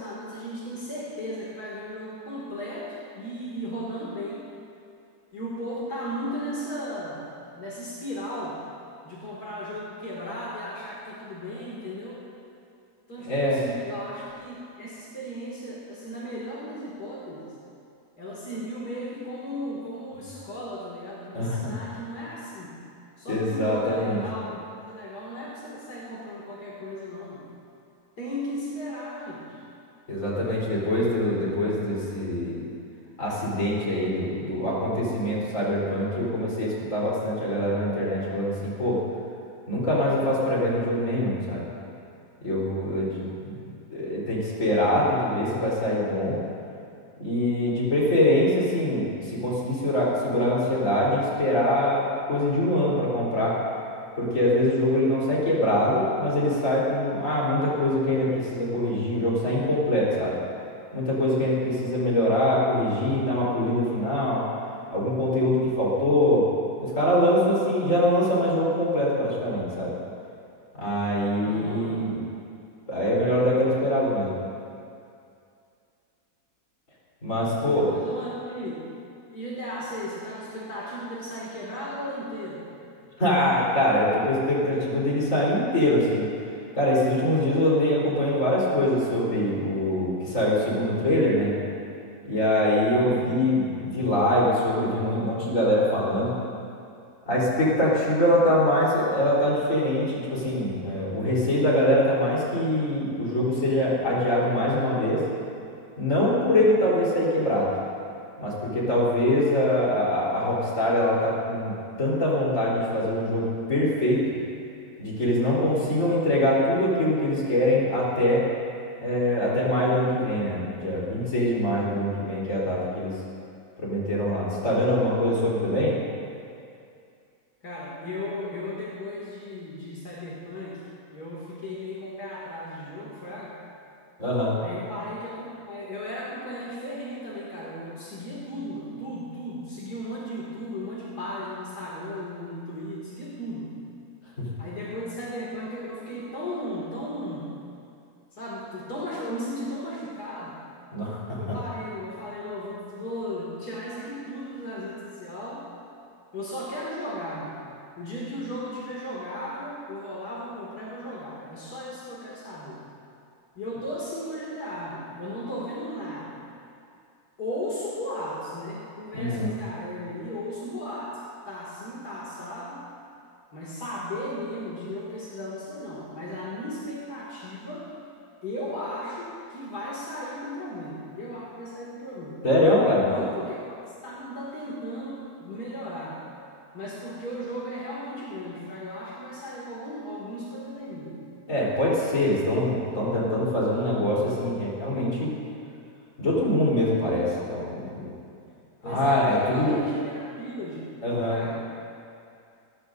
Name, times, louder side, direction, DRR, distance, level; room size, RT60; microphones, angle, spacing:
voice 1, 0.0-4.5 5.3-8.6 9.0-12.2 13.1-17.5 18.2-22.7 23.2-24.6 24.9-27.4 28.2-29.6 71.4-72.0 77.4-78.8 79.3-82.6 93.0-93.3 127.6-130.8 131.1-133.6 134.6-143.7 144.6-147.5 148.3-150.5 151.4-155.6 156.3-157.6 158.0-162.8 163.5-166.3 167.4-171.1 171.5-172.8 173.5-177.8 178.4-182.4 183.0-183.6 184.0-186.2 186.7-191.3 198.8-200.9 201.2-201.6, equal, 80° left, -6 dB, 3.0 m, -35 dB
voice 2, 13.3-13.6 21.3-21.7 23.3-24.2 30.1-32.6 33.2-39.0 39.7-41.7 42.4-43.2 43.9-46.4 47.2-53.6 54.2-60.4 60.9-64.5 64.9-66.5 66.8-69.9 70.8-72.2 72.9-74.3 77.2-77.8 83.2-86.3 86.7-91.5 92.2-96.3 97.3-105.2 106.0-107.7 108.4-111.7 112.0-114.3 115.0-118.5 119.0-123.2 123.8-126.0 134.2-134.6 144.4-144.5 150.9-151.6 169.1-169.5 182.4-183.0 191.5-195.3 196.2-198.1 198.8-199.7 201.0-201.4, left 1 dB, 55° left, -6 dB, 4.5 m, -24 dB
21.0 x 19.0 x 2.7 m, 2.5 s
omnidirectional pair, 1.7 m